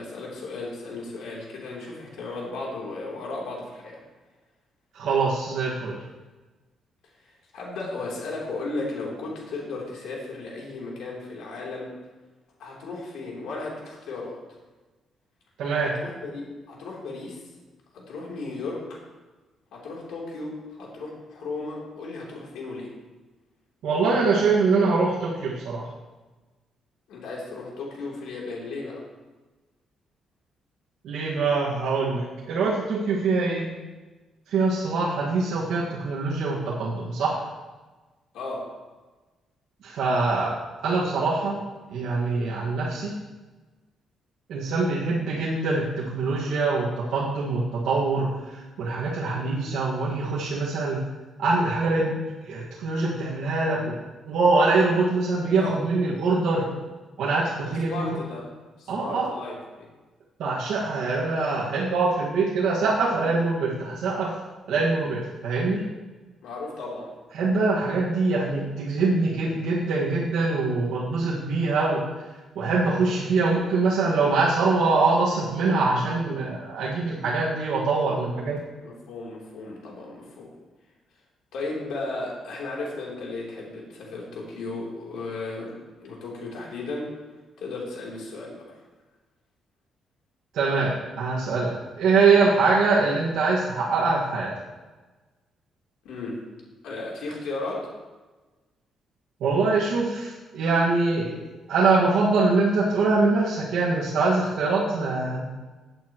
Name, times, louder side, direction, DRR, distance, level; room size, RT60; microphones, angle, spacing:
voice 1, 0.0-4.0 7.5-11.9 12.6-14.4 16.0-17.4 17.9-19.0 19.7-22.9 27.1-29.0 38.3-38.7 55.5-55.8 57.6-58.5 58.8-59.9 66.4-67.1 78.8-80.5 81.5-87.1 87.6-88.8 96.0-96.4 96.8-97.9, left 3 dB, 90° left, -3 dB, 3.2 m, -35 dB
voice 2, 5.0-6.0 15.6-15.9 23.8-25.9 31.0-33.7 34.5-37.5 39.8-40.6 40.8-41.6 41.9-43.1 44.5-51.0 51.4-53.9 54.2-56.7 57.2-58.2 58.9-59.3 60.4-64.4 64.7-65.9 67.3-72.0 72.5-78.6 90.5-94.5 99.4-105.5, right 3 dB, 85° right, -6 dB, 1.7 m, -24 dB
15.5 x 8.7 x 3.0 m, 1.2 s
cardioid pair, 145°, 0 cm